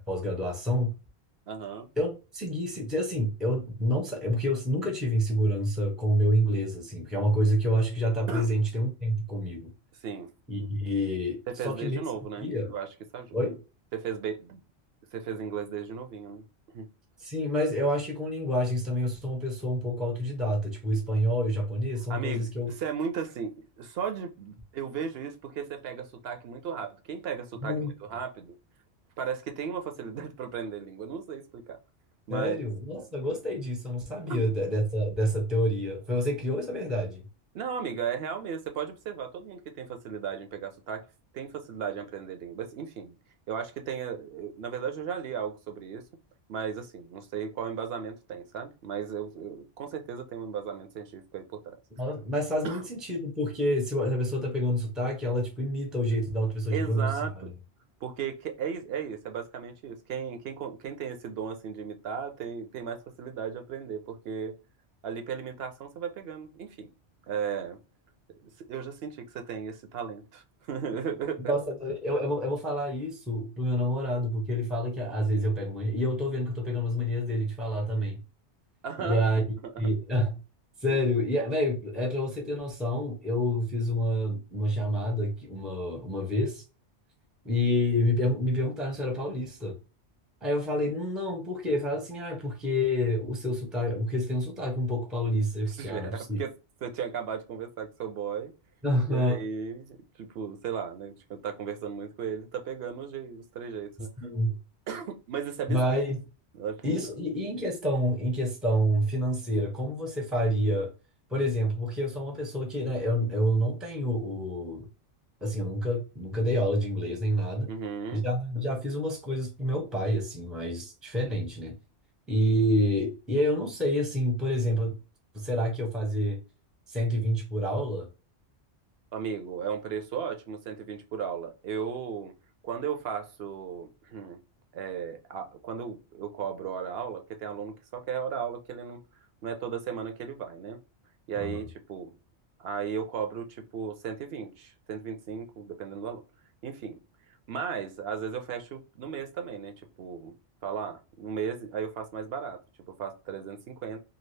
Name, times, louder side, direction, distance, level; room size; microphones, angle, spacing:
voice 1, 0.1-0.9 2.0-9.7 10.5-12.0 12.4-12.7 13.3-13.6 17.2-22.7 27.6-27.9 32.3-37.3 52.0-57.1 57.4-57.5 71.5-78.2 79.0-79.4 79.8-80.4 80.8-86.6 87.4-89.8 90.4-96.4 98.8-99.4 104.2-104.6 105.7-106.2 106.8-110.9 111.3-114.9 115.4-117.7 118.1-121.7 122.3-125.0 125.3-126.4 126.9-128.1 141.4-141.6, equal, ahead, 0.6 m, -28 dB
voice 2, 1.5-1.9 8.3-8.4 10.0-10.3 10.6-10.7 11.5-12.9 13.1-13.4 13.9-14.6 15.1-16.4 16.7-16.9 22.1-27.7 28.1-28.6 29.2-31.8 32.3-32.6 34.3-34.4 37.5-41.0 41.3-43.2 43.5-46.0 46.5-51.8 52.6-52.8 56.7-57.5 58.0-64.5 65.0-66.9 67.3-67.8 68.4-71.5 78.8-79.2 79.6-79.7 95.7-96.5 96.8-98.5 99.1-104.3 104.9-106.0 106.5-107.1 117.7-118.3 129.1-132.3 132.6-134.4 134.7-139.0 139.4-140.8 141.3-142.1 142.6-146.2 146.6-147.0 147.3-150.3 150.6-154.0, right 7 dB, 65° right, 0.8 m, -35 dB
2.8 x 2.4 x 3.1 m
omnidirectional pair, 1.2 m